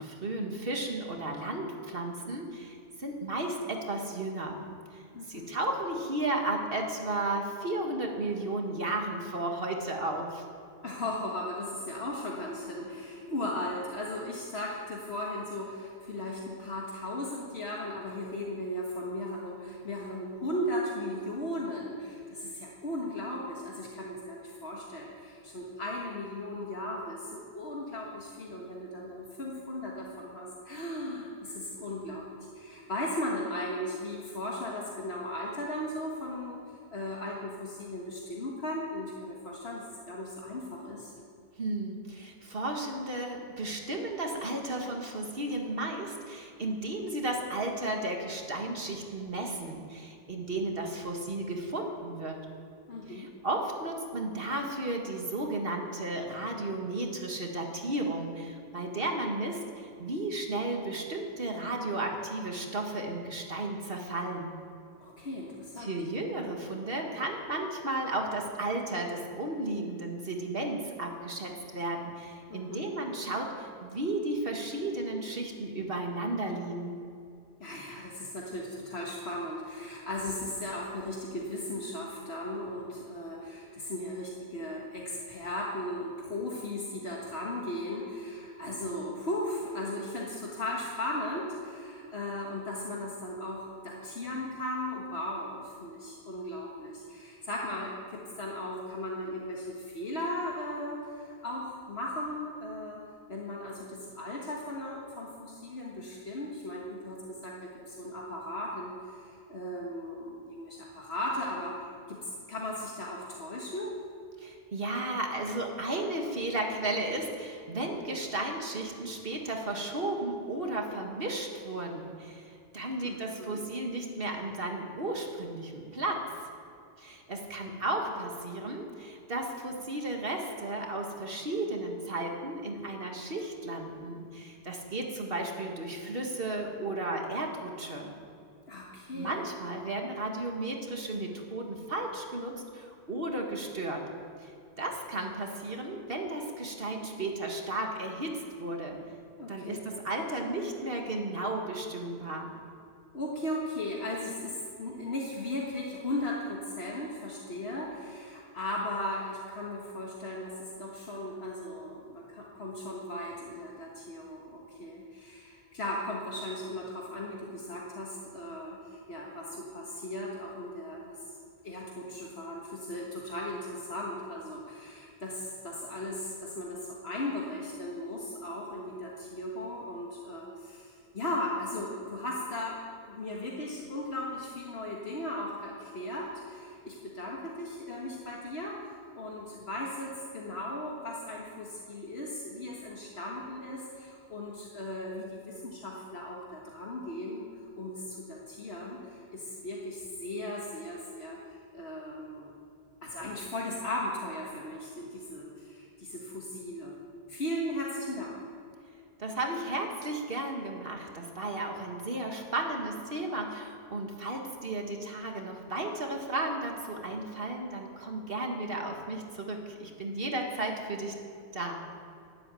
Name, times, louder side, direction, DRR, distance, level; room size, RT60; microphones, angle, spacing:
voice 1, 0.0-4.6 4.9-10.4 41.6-52.4 53.1-64.6 65.8-77.0 114.4-126.5 127.0-138.1 139.1-144.0 144.4-144.5 144.8-149.0 149.5-152.5 209.2-221.2 221.5-221.8, right 2 dB, 60° right, 2 dB, 2.0 m, -34 dB
voice 2, 5.1-5.5 10.8-41.1 52.9-53.3 65.0-65.9 72.5-72.8 77.6-103.0 103.3-113.9 123.0-123.6 127.7-128.1 138.7-139.5 149.4-149.8 153.1-171.2 171.6-182.8 183.1-197.5 197.8-201.4 201.7-202.5 203.0-207.0 207.3-208.4, left 1 dB, 75° left, -2 dB, 1.8 m, -37 dB
12.0 x 11.5 x 9.1 m, 2.5 s
omnidirectional pair, 1.1 m